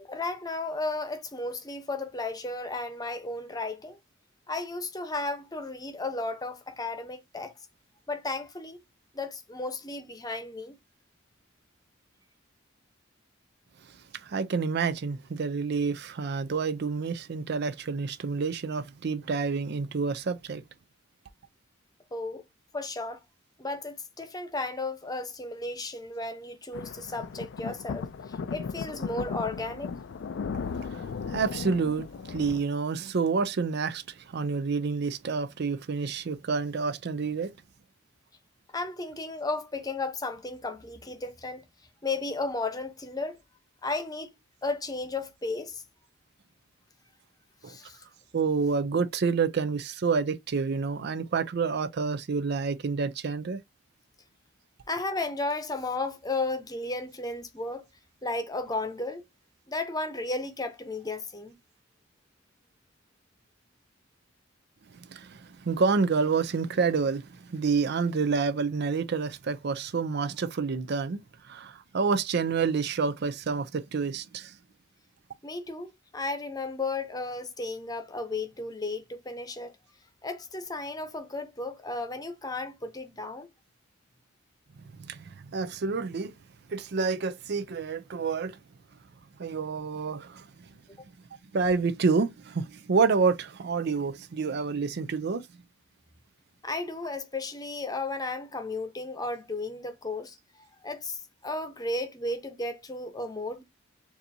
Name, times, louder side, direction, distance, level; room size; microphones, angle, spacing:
voice 1, 0.0-4.0 4.5-7.5 8.1-8.8 9.1-10.8 22.1-22.4 22.7-23.2 23.6-29.9 38.7-41.6 42.0-43.4 43.8-44.3 44.6-45.8 47.7-48.0 54.9-57.9 58.2-59.2 59.7-61.6 75.4-79.8 80.2-83.5 96.6-103.6, left 2 dB, 20° left, 0.8 m, -34 dB
voice 2, 14.1-20.6 30.8-37.5 47.6-47.8 48.3-53.6 64.9-71.2 71.5-74.6 85.0-86.3 86.7-88.6 89.4-90.5 91.5-95.5, right 5 dB, 55° right, 0.5 m, -28 dB
sound 1, 26.7-32.6, left 5 dB, 60° left, 0.4 m, -36 dB
6.9 x 2.7 x 2.7 m
head